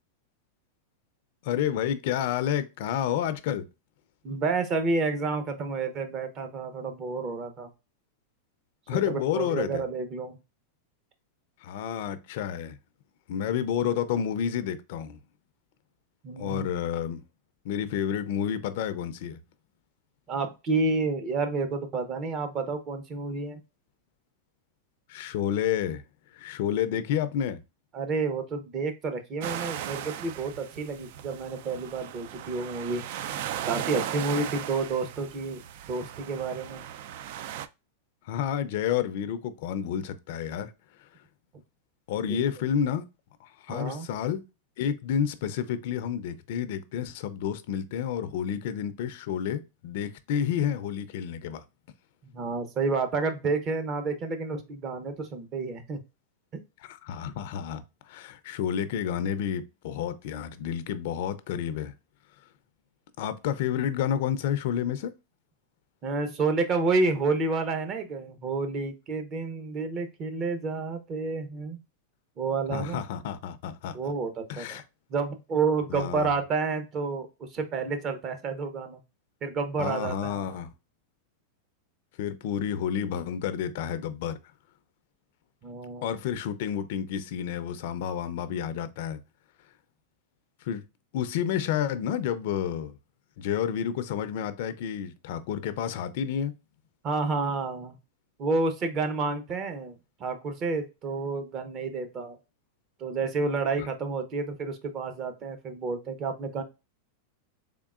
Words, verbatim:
अरे भाई, क्या हाल है? कहाँ हो आजकल? बस अभी एग्जाम खत्म हुए थे, बैठा था, थोड़ा बोर हो रहा था। अरे, सोचा कुछ बोर हो मूवी रहे थे? वगैरह देख लूं। हाँ, अच्छा है। मैं भी बोर होता तो मूवीज ही देखता हूँ। और हम्म, अ, मेरी फेवरेट मूवी पता है कौन सी है? आपकी? यार मेरे को तो पता नहीं, आप बताओ कौन सी मूवी है। शोले। शोले देखी आपने? अरे वो तो देख तो रखी है मैंने, मेरे को तो भी बहुत अच्छी लगी थी जब मैंने पहली बार देखी थी वो मूवी। काफी अच्छी मूवी थी, दो दोस्तों की दोस्ती के बारे में। हाँ, जय और वीरू को कौन भूल सकता है यार। और ये बिल्कुल। फिल्म ना, हर हाँ। साल एक दिन स्पेसिफिकली हम देखते ही देखते हैं, सब दोस्त मिलते हैं और होली के दिन पे शोले देखते ही हैं, होली खेलने के बाद। हाँ सही बात, अगर देखे ना देखे लेकिन उसकी गाने तो सुनते ही हैं। हाँ हाँ हाँ। शोले के गाने भी बहुत यार दिल के बहुत करीब है। आपका फेवरेट गाना कौन सा है शोले में से? अ, शोले का वही होली वाला है ना, एक होली के दिन दिल खिले जाते हैं, वो वाला है हाँ ना। हाँ हाँ हाँ हाँ वो हाँ। बहुत अच्छा था। जब वो गब्बर हाँ आता है तो उससे पहले चलता है शायद वो गाना, फिर गब्बर आ हाँ जाता है। हाँ। फिर पूरी होली भंग कर देता है गब्बर। और हाँ। फिर शूटिंग वूटिंग की सीन है, वो सांबा वाम्बा भी आ जाता है। फिर उसी में शायद ना, जब अ, जय और वीरू को समझ में आता है कि ठाकुर के पास हाथी नहीं है। हाँ हाँ, वो उससे गन मांगते हैं ठाकुर से, तो वो गन नहीं देता। तो जैसे वो लड़ाई खत्म होती है तो फिर उसके पास जाते हैं, फिर बोलते हैं कि आपने गन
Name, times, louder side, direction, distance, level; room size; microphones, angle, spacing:
voice 1, 1.4-3.7 8.9-9.8 11.6-12.8 13.3-15.2 16.4-17.2 17.6-19.4 25.1-26.0 26.3-27.6 38.3-40.7 41.0-41.1 42.1-43.0 43.4-44.4 44.8-51.6 56.8-61.9 63.2-65.1 72.7-74.0 74.5-74.8 75.9-76.3 79.8-80.7 82.2-84.4 86.0-89.2 90.6-90.9 91.1-93.0 93.4-96.5 103.8-103.9, left 9 dB, 60° left, 0.4 m, -30 dB
voice 2, 4.2-7.7 8.9-10.4 16.2-16.7 20.3-23.6 27.9-33.1 33.6-35.6 35.9-36.8 42.2-42.4 43.7-44.1 52.2-56.0 56.5-56.6 66.0-71.8 72.4-73.0 73.9-74.8 75.1-79.0 79.4-80.4 85.6-86.1 97.0-97.9 98.4-102.4 103.0-106.6, right 4 dB, 30° right, 0.7 m, -30 dB
sound 1, 29.4-37.7, right 10 dB, 60° right, 0.3 m, -37 dB
3.6 x 3.6 x 2.4 m
supercardioid pair, 145°, 0 cm